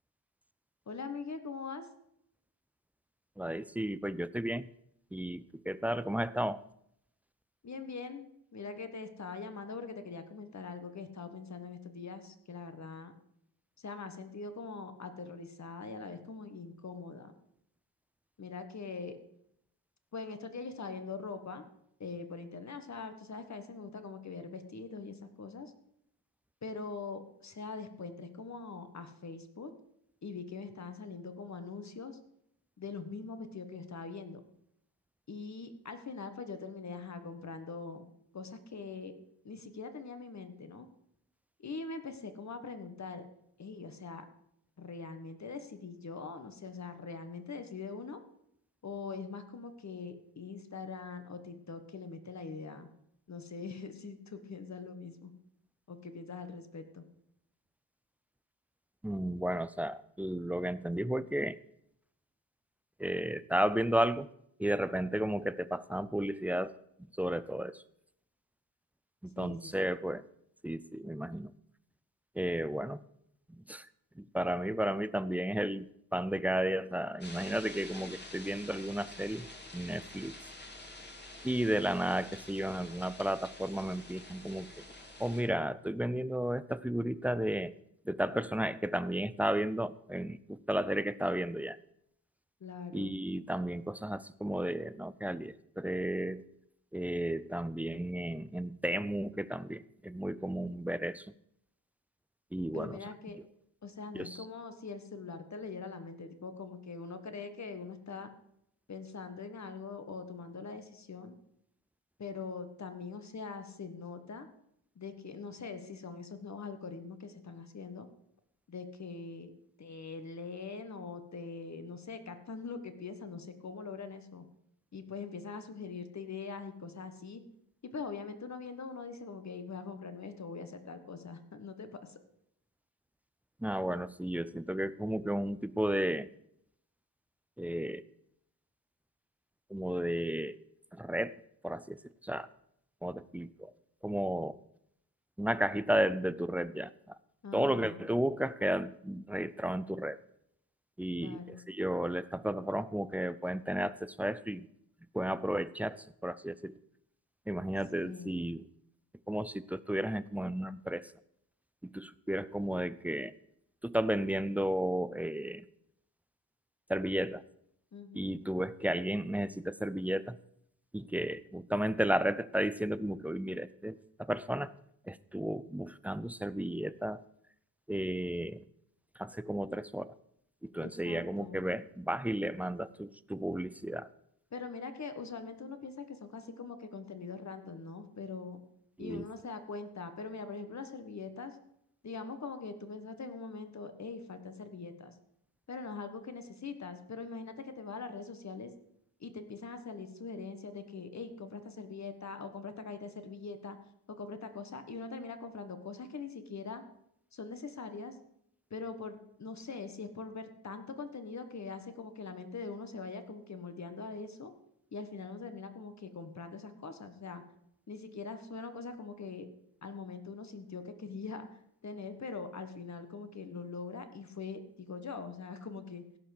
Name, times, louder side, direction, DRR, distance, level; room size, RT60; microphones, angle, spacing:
voice 1, 0.9-1.9 7.6-13.1 13.8-17.3 18.4-19.2 20.1-21.6 22.0-25.7 26.6-29.7 30.2-32.2 32.8-34.4 35.3-38.1 38.3-39.1 39.4-40.9 41.6-43.2 43.6-44.2 44.8-48.2 48.8-52.9 53.3-55.3 55.9-57.0 69.4-69.7 92.6-93.1 102.7-103.4 103.8-108.3 108.9-111.4 112.2-114.5 114.9-118.1 118.7-119.5 119.8-124.4 124.9-127.4 127.8-132.1 147.4-148.1 151.1-151.6 158.0-158.4 167.9-168.4 180.8-181.6 184.5-188.6 189.0-191.6 192.0-195.2 195.7-198.7 199.2-203.8 204.1-206.8 207.3-208.2 208.7-214.5 214.9-217.4 217.9-219.5 219.8-226.0, left 4 dB, 45° left, 9 dB, 1.4 m, -43 dB
voice 2, 3.4-4.7 5.1-6.6 59.0-61.6 63.0-64.3 64.6-66.7 67.2-67.8 69.2-70.2 70.6-71.5 72.4-73.0 73.5-73.9 74.2-79.5 79.7-80.4 81.4-84.7 85.2-87.7 88.0-91.8 92.9-96.4 96.9-101.3 102.5-103.0 104.1-104.5 133.6-136.3 137.6-138.0 139.7-140.6 140.9-141.3 141.6-142.5 143.0-143.7 144.0-144.6 145.4-147.2 147.5-150.2 151.0-154.7 155.1-156.8 157.5-158.7 159.3-161.1 161.8-163.3 163.8-165.7 166.9-167.4 168.1-170.4 170.9-174.7 175.1-177.2 177.9-178.6 179.2-180.1 180.6-184.1 189.0-189.2, right 1 dB, 5° right, 16 dB, 0.3 m, -33 dB
sound 1, 77.2-85.4, left 2 dB, 25° left, 2.0 m, -48 dB
16.5 x 5.8 x 6.5 m, 0.74 s
cardioid pair, 100°, 40 cm